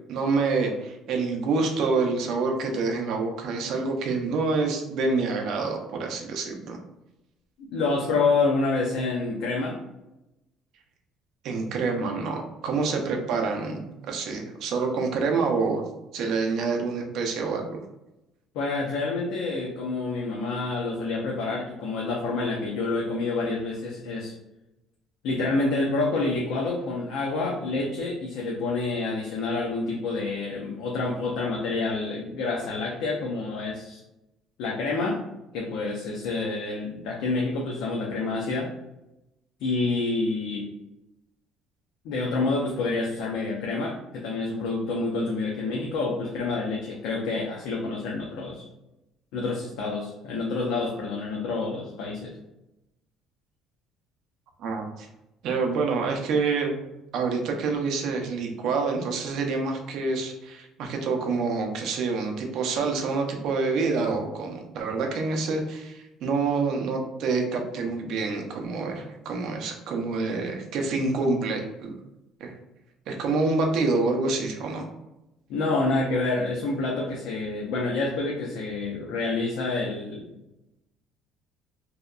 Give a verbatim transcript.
no me, el gusto, el sabor que te deja en la boca es algo que no es de mi agrado, por así decirlo. ¿Lo has probado alguna vez en crema? En crema, no. ¿Cómo se preparan así? ¿Solo con crema o se le añade alguna especie o algo? Pues realmente como mi mamá lo solía preparar y como es la forma en la que yo lo he comido varias veces, es literalmente el brócoli licuado con agua, leche y se le pone adicional algún tipo de otra, otra materia grasa láctea como es la crema, que pues es el- aquí en México pues usamos la crema ácida y de otro modo pues podrías usar media crema, que también es un producto muy consumido aquí en México, o pues crema de leche, creo que así lo conocen en otros, en otros estados, en otros lados, perdón, en otros países. Ah, eh, bueno, es que ahorita que lo dices licuado, entonces sería más que es, más que todo como, qué sé yo, un tipo salsa, un tipo de bebida o como. La verdad que en ese no, no te capté muy bien cómo es, cómo es, cómo de, qué fin cumple. Eh, Es como un batido o algo así, ¿o no? No, nada que ver. Es un plato que se, bueno, ya después de que se realiza el,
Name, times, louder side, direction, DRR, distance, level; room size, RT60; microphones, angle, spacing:
voice 1, 0.1-6.8 11.4-15.8 16.1-17.8 54.6-55.1 55.4-56.8 57.1-71.9 72.4-72.5 73.1-74.8, right 4 dB, 55° right, 2 dB, 0.5 m, -27 dB
voice 2, 7.6-9.8 18.5-24.3 25.2-34.0 34.6-35.2 35.5-38.7 39.6-40.7 42.0-48.7 49.3-52.3 75.5-80.3, left 3 dB, 75° left, -2 dB, 0.4 m, -28 dB
2.7 x 2.2 x 2.3 m, 0.92 s
cardioid pair, 175°, 0 cm